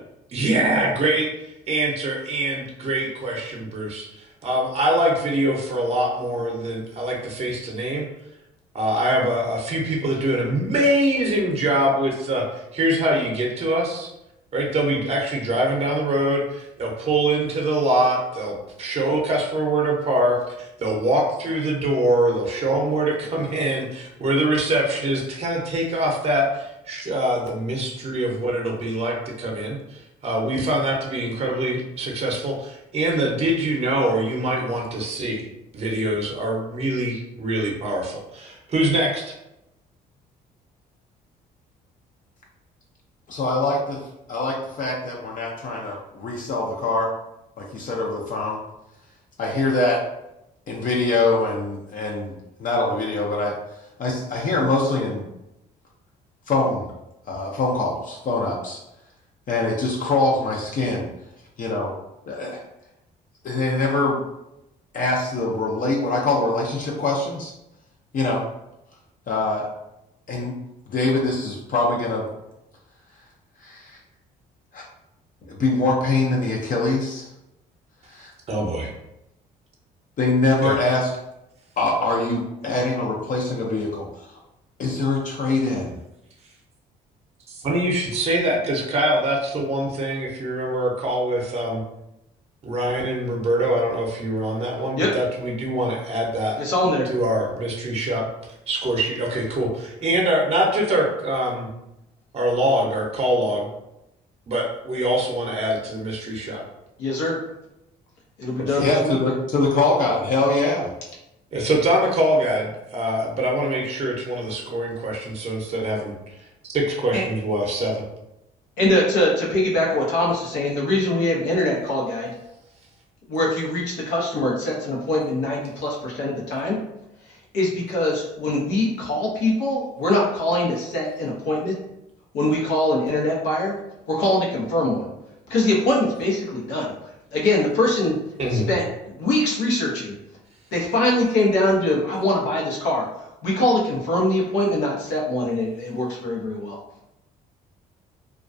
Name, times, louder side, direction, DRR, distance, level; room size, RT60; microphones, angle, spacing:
voice 1, 0.3-8.0 8.7-14.1 14.5-35.5 35.7-39.3 78.5-78.9 80.6-80.7 87.5-91.8 92.6-96.6 97.1-98.3 98.7-101.7 102.3-103.7 104.5-106.6 108.6-108.8 111.5-116.1 116.7-118.0 138.4-138.7, right 1 dB, 35° right, 0 dB, 0.6 m, -23 dB
voice 2, 43.3-44.0 44.3-47.1 47.6-48.6 49.4-50.0 50.7-52.3 52.6-53.5 54.0-55.3 56.5-56.9 57.3-58.8 59.5-61.1 61.6-61.9 62.3-62.6 63.4-64.2 64.9-67.5 68.1-68.4 69.3-69.7 70.3-70.6 70.9-72.3 73.6-74.0 74.7-74.8 75.5-77.3 78.1-78.3 80.2-81.1 81.8-84.1 84.8-85.9 108.8-110.9, left 2 dB, 50° left, -2 dB, 0.5 m, -23 dB
voice 3, 96.6-97.1 107.0-107.4 108.4-109.2 117.1-117.2 118.8-122.3 123.3-126.8 127.5-131.8 132.3-133.7 134.1-135.1 135.5-136.9 137.3-138.2 138.5-140.1 140.7-143.1 143.4-146.8, left 1 dB, 85° left, -2 dB, 0.7 m, -22 dB
2.3 x 2.2 x 2.5 m, 0.86 s
supercardioid pair, 75°, 18 cm